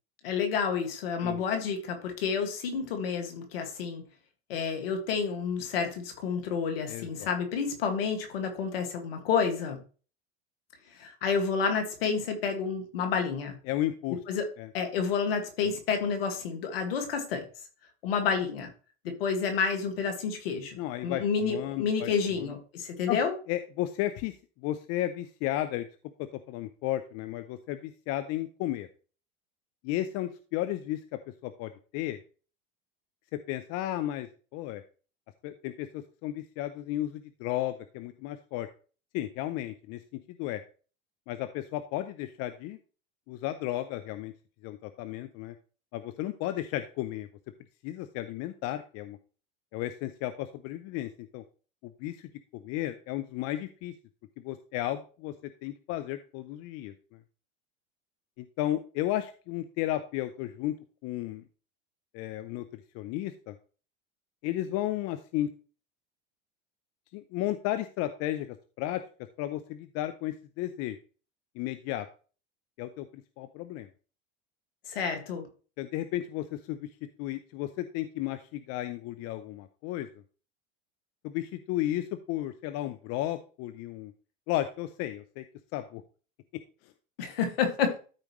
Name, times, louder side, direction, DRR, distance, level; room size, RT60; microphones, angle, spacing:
voice 1, 0.2-4.0 4.5-9.8 11.0-13.6 14.3-14.4 14.7-17.5 18.0-18.7 19.0-23.3 74.9-75.4 87.2-88.0, left 6 dB, 80° left, 5 dB, 2.1 m, -29 dB
voice 2, 6.9-7.3 13.7-14.2 14.6-14.7 20.8-22.5 23.1-23.2 23.5-25.9 26.2-28.9 29.8-31.0 31.4-32.2 33.3-34.8 35.4-38.7 39.1-40.0 40.4-40.6 41.3-42.8 43.3-44.3 44.6-45.5 45.9-47.3 47.8-49.2 49.7-51.4 51.8-53.9 54.4-57.2 58.4-60.8 61.0-61.4 62.1-62.6 62.9-63.5 64.4-65.5 67.1-69.0 69.4-71.0 71.5-72.1 72.8-73.9 75.8-76.9 77.2-80.1 81.2-84.1 84.5-85.4 85.7-86.0, left 14 dB, 55° left, 11 dB, 0.8 m, -34 dB
13.0 x 4.9 x 3.2 m, 0.37 s
hypercardioid pair, 100°, 29 cm